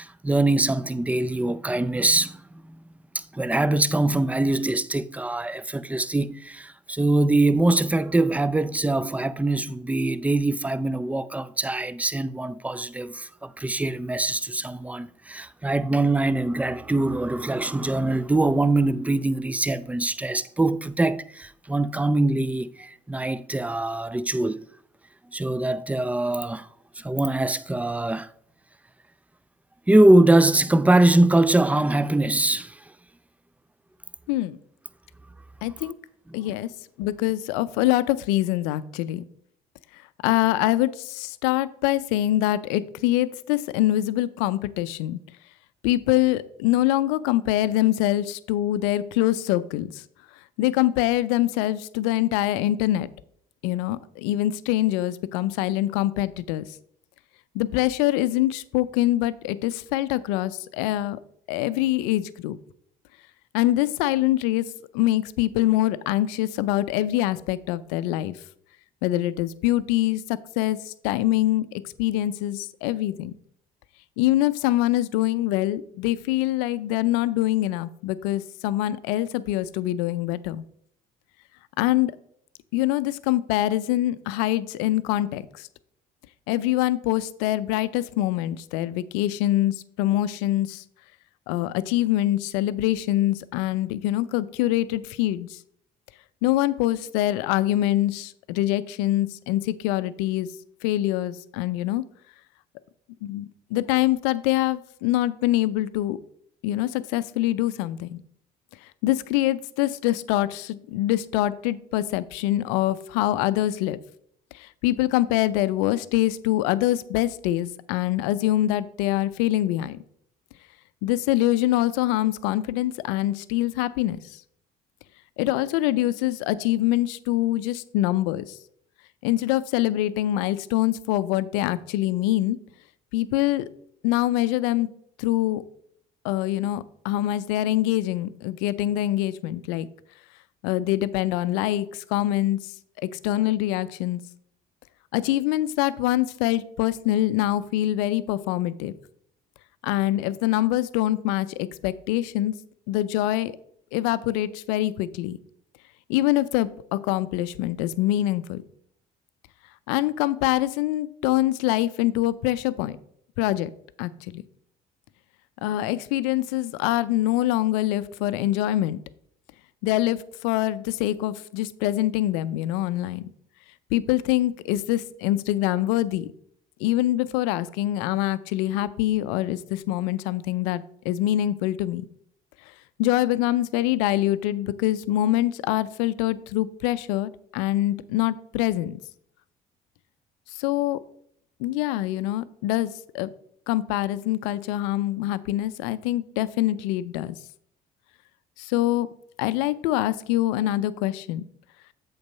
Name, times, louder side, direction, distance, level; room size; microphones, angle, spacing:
voice 1, 0.0-2.8 3.1-24.6 25.3-26.7 27.0-28.3 29.9-32.9 36.3-36.4, right 2 dB, 5° right, 0.4 m, -23 dB
voice 2, 35.6-35.9 36.3-36.7 37.0-39.3 40.2-45.2 45.8-50.0 50.6-53.1 53.6-56.7 57.5-61.2 61.5-62.6 63.5-68.4 69.0-73.3 74.2-80.6 81.8-82.2 82.7-85.7 86.5-90.8 91.5-95.6 96.4-100.5 100.8-102.1 103.2-106.2 106.6-108.2 109.0-114.0 114.5-120.0 121.0-124.2 125.4-128.6 129.2-132.6 133.1-133.7 134.0-134.9 135.2-135.6 136.2-139.9 140.6-142.7 143.2-144.2 145.1-148.9 149.8-152.6 152.9-153.5 153.9-155.4 156.1-158.6 159.9-163.0 163.4-163.7 164.0-164.4 165.6-169.0 169.8-173.3 173.9-176.3 176.8-182.1 183.0-189.0 190.6-191.0 191.6-193.3 193.7-197.4 198.6-199.1 199.4-201.5, left 15 dB, 75° left, 0.5 m, -24 dB
7.8 x 4.0 x 5.2 m
hypercardioid pair, 60°, 21 cm